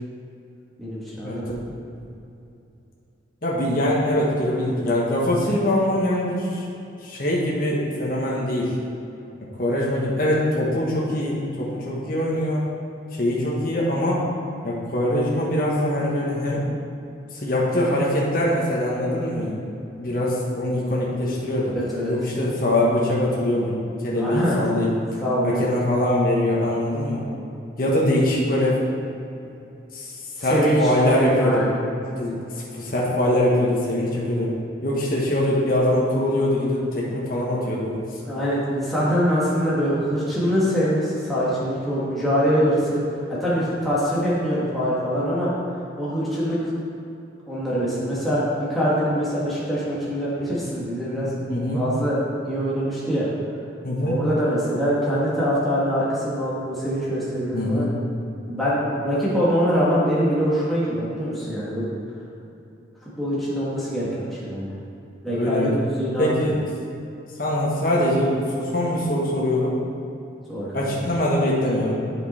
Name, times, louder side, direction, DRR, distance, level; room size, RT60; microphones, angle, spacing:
voice 1, 0.8-1.6 21.9-22.1 24.1-24.6 25.2-25.9 30.4-30.9 31.3-31.7 32.2-32.4 38.2-43.0 43.3-45.5 46.0-46.6 47.5-51.5 51.7-53.3 54.0-57.9 58.5-61.9 63.2-64.7 65.2-66.3 70.5-70.8, equal, ahead, -10 dB, 1.6 m, -24 dB
voice 2, 3.4-6.7 7.0-8.7 9.6-12.6 13.1-14.2 14.6-16.6 17.3-19.5 20.0-21.8 22.1-24.9 25.4-27.2 27.8-28.8 29.9-30.1 30.4-31.7 32.1-32.3 32.7-34.5 34.8-38.0 51.1-51.8 53.8-54.1 57.5-57.9 65.3-65.8 66.2-66.6 67.4-69.8 70.7-71.9, left 1 dB, 50° left, -5 dB, 1.2 m, -23 dB
9.0 x 5.3 x 4.2 m, 2.7 s
head